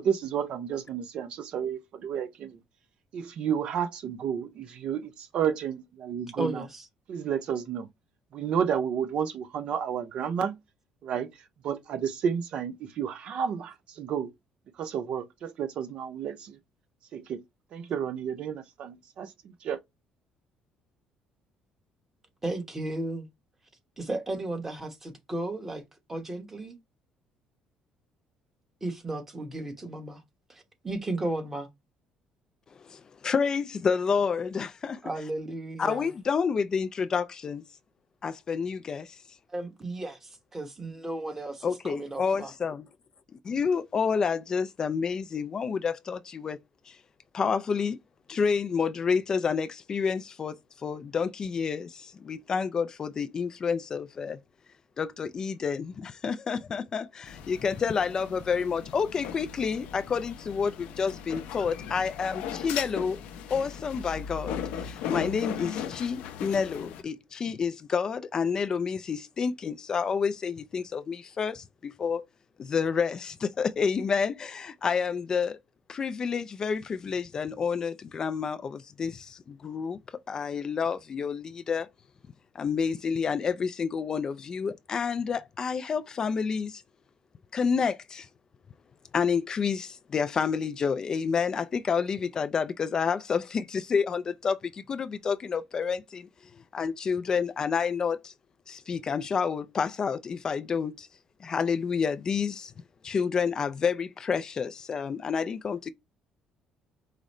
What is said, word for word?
This is what I'm just going to say. I'm so sorry for the way I came in. If you had to go, if you it's urgent that you go oh, now, yes. please let us know. We know that we would want to honor our grandma, right? But at the same time, if you have to go because of work, just let us know. We'll let you take it. Thank you, Ronnie. You're doing a fantastic job. Thank you. Is there anyone that has to go, like, urgently? If not, we'll give it to Mama. You can go on, Ma. Praise the Lord. Hallelujah. Are we done with the introductions as per new guests? Um, yes, because no one else okay, is coming up. Okay, awesome. Ma. You all are just amazing. One would have thought you were powerfully trained moderators and experienced for, for donkey years. We thank God for the influence of uh, Doctor Eden. You can tell I love her very much. Okay, quickly, according to what we've just been taught, I am Chinelo, awesome by God. My name is Chinelo. Chi is God, and Nelo means he's thinking. So I always say he thinks of me first before the rest. Amen. I am the privileged, very privileged and honored grandma of this group. I love your leader amazingly and every single one of you, and I help families connect and increase their family joy. Amen. I think I'll leave it at that because I have something to say on the topic. You couldn't be talking of parenting and children and I not speak. I'm sure I will pass out if I don't. Hallelujah. These children are very precious, um, and I didn't come to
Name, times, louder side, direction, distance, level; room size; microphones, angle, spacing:
voice 1, 0.0-2.6 3.1-6.6 7.1-7.9 8.3-10.6 11.0-11.3 11.6-14.3 14.8-16.6 17.1-17.4 17.7-19.3 19.6-19.8, right 8 dB, 55° right, 0.5 m, -31 dB
voice 2, 6.4-6.9 22.4-23.3 24.0-25.8 26.1-26.7 28.8-30.2 30.5-31.7 35.0-36.1 39.5-42.5, right 2 dB, 15° right, 1.0 m, -34 dB
voice 3, 32.8-35.0 35.8-37.6 38.2-39.2 41.6-42.9 43.4-46.6 46.9-47.0 47.3-48.0 48.3-54.4 55.0-63.2 63.5-72.3 72.6-75.6 75.9-80.0 80.3-81.9 82.5-86.8 87.5-88.3 89.1-98.3 98.7-101.1 101.4-102.7 103.0-105.9, left 6 dB, 35° left, 0.3 m, -29 dB
School Bus, 57.3-67.0, left 8 dB, 90° left, 0.6 m, -38 dB
4.9 x 2.1 x 4.1 m
cardioid pair, 125°, 2 cm